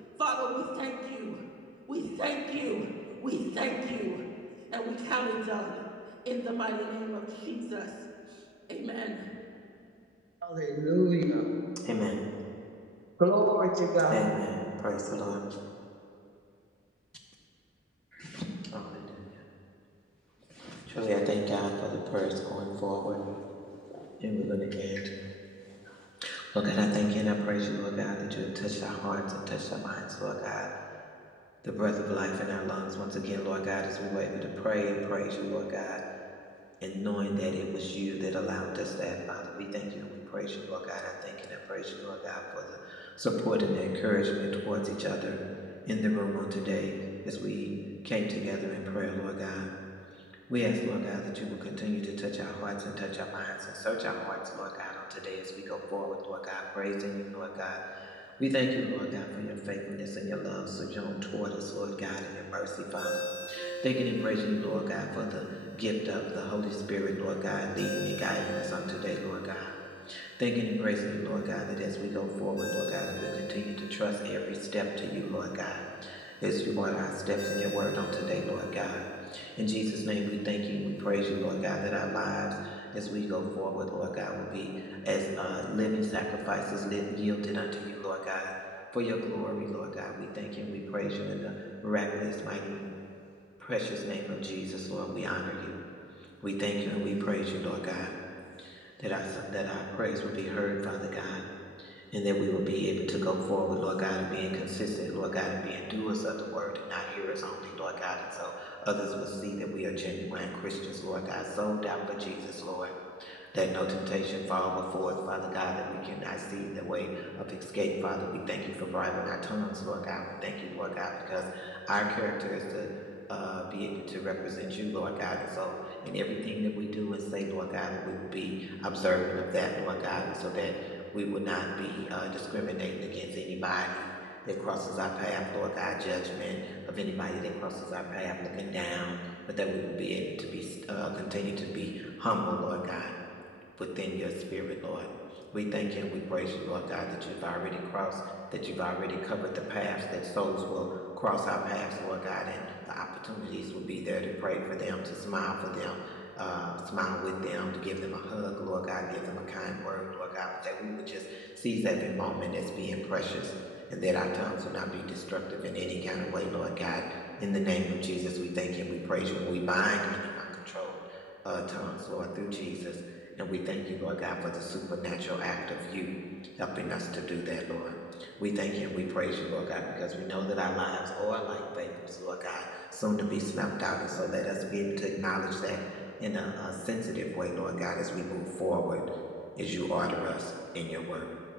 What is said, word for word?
Father, we thank you. We thank you. We thank you. And we count it done in the mighty name of Jesus. Amen. Hallelujah. Amen. Glory to God. Amen. Praise the Lord. Hallelujah. Truly, I thank God for the prayers going forward. And we're going to end. Lord God, I thank you and I praise you, Lord God, that you have touched our hearts and touched our minds, Lord God. The breath of life in our lungs once again, Lord God, as we were able to pray and praise you, Lord God, and knowing that it was you that allowed us that, Father. We thank you and we praise you, Lord God. I thank you and I praise you, Lord God, for the support and the encouragement towards each other in the room on today as we came together in prayer, Lord God. We ask, Lord God, that you will continue to touch our hearts and touch our minds and search our hearts, Lord God, on today as we go forward, Lord God, praising you, Lord God. We thank you, Lord God, for your faithfulness and your love sojourn toward us, Lord God, and your mercy, Father. Thanking and praising you, Lord God, for the gift of the Holy Spirit, Lord God, leading and guiding us on today, Lord God. Thanking and praising you, Lord God, that as we go forward, Lord God, we'll continue to trust every step to you, Lord God, as you order our steps in your word on today, Lord God. In Jesus' name, we thank you and we praise you, Lord God, that our lives, as we go forward, Lord God, will be as uh, living sacrifices yielded unto you, Lord God, for your glory, Lord God. We thank you and we praise you in the miraculous, mighty, precious name of Jesus, Lord. We honor you. We thank you and we praise you, Lord God, that our, that our praise will be heard, Father God, and that we will be able to go forward, Lord God, and being consistent, Lord God, and being doers of the word and not hearers only, Lord God. And so others will see that we are genuine Christians, Lord God, sold out for Jesus, Lord. Let no temptation fall before us, Father God, that we cannot see the way of escape, Father. We thank you for bribing our tongues, Lord God. We thank you, Lord God, because our character is to Uh, be able to represent you, Lord God. And so in everything that we do and say, Lord God, that we will be observant of that, Lord God, and so that we will not be uh, discriminating against anybody that crosses our path, Lord God, judgment of anybody that crosses our path looking down, but that we will be able to be uh, continue to be humble, Lord God, within your spirit, Lord. We thank you and we praise you, Lord God, that you've already crossed, that you've already covered the paths, that souls will cross our paths, Lord God, and the opportunities will be there to pray for them, to smile for them, uh, smile with them, to give them a hug, Lord God, give them a kind word, Lord God, that we would just seize every moment as being precious, and that our tongues will not be destructive in any kind of way, Lord God. In the name of Jesus, we thank you and we praise you, and we bind any uncontrolled uh, tongues, Lord, through Jesus. And we thank you, Lord God, for the supernatural act of you helping us to do that, Lord. We thank you and we praise you, Lord God, because we know that our lives are like vapors, Lord God, soon to be snuffed out. And so let us be able to acknowledge that in a, a sensitive way, Lord God, as we move forward, as you order us in your word.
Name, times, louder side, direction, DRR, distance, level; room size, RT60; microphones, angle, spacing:
voice 1, 0.2-1.4 1.9-2.9 3.2-4.2 4.7-5.8 6.3-7.9 8.3-8.4 8.7-9.3, right 2 dB, 25° right, 1 dB, 0.8 m, -34 dB
voice 2, 10.4-11.4 13.2-14.3, right 1 dB, 60° right, 3 dB, 0.8 m, -26 dB
voice 3, 14.1-15.4 18.1-19.4 20.5-25.3 25.6-30.7 31.6-36.0 36.8-45.4 45.9-46.9 47.2-47.7 48.0-49.7 50.1-50.2 50.5-69.7 70.1-92.8 93.6-95.8 96.2-98.1 98.6-101.4 101.8-112.9 113.2-122.9 123.3-139.2 139.5-143.1 143.8-145.1 145.5-163.5 163.9-176.1 176.6-189.2 189.6-191.3, equal, 5° left, -2 dB, 0.9 m, -34 dB
Ringtone, 63.0-82.1, equal, 25° left, 2.2 m, -43 dB
11.0 x 4.7 x 6.8 m, 2.5 s
head